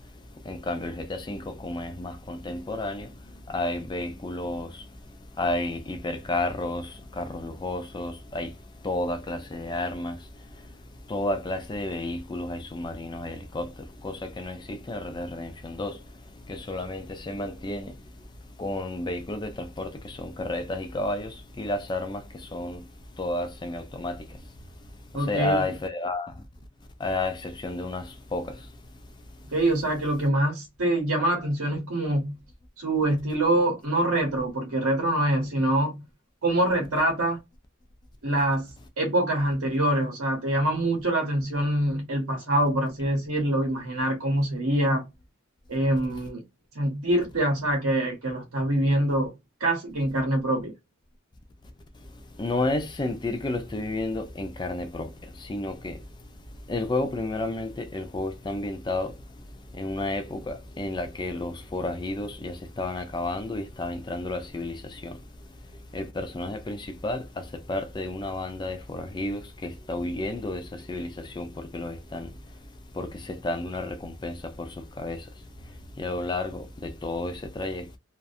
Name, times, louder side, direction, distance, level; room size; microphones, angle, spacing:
voice 1, 0.5-3.1 3.5-4.8 5.4-8.5 8.8-10.2 11.1-16.0 16.5-18.0 18.6-22.8 23.2-24.3 25.1-26.3 27.0-28.6 52.4-55.1 55.4-56.0 56.7-59.1 59.7-65.2 65.9-72.3 73.0-75.2 76.0-77.9, left 2 dB, 20° left, 0.3 m, -31 dB
voice 2, 25.1-25.6 29.5-32.4 32.8-36.0 36.4-37.4 38.2-38.7 39.0-45.0 45.7-46.4 46.7-49.3 49.6-50.7, right 1 dB, 70° right, 0.8 m, -25 dB
2.5 x 2.1 x 2.5 m
head